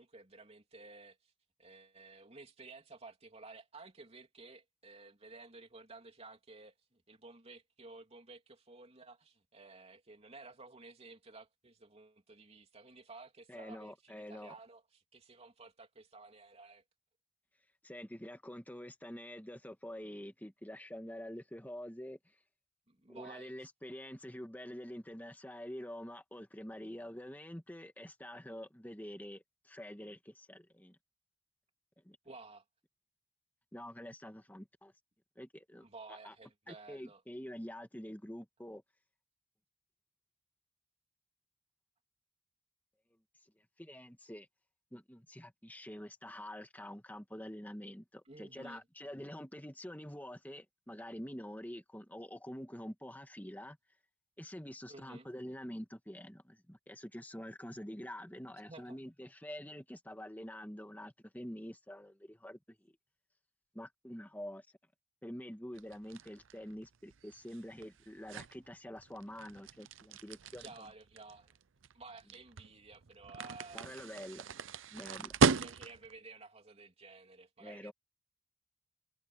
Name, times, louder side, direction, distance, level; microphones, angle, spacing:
voice 1, 0.0-1.3 1.6-16.8 22.9-23.5 32.2-32.6 35.8-37.2 48.2-48.8 54.9-55.3 58.7-59.0 70.6-71.6 71.9-74.0 74.2-74.7 75.5-77.9, right 3 dB, 30° right, 3.2 m, -54 dB
voice 2, 13.5-14.5 17.8-22.4 23.1-31.0 32.0-32.2 33.7-34.9 35.4-36.3 36.7-38.8 43.8-44.5 44.9-53.8 54.4-63.0 63.7-64.7 65.2-70.9 73.7-74.4 74.9-75.4 77.6-77.9, equal, 10° left, 1.9 m, -47 dB
sound 1, 65.7-76.2, right 5 dB, 80° right, 0.7 m, -37 dB
head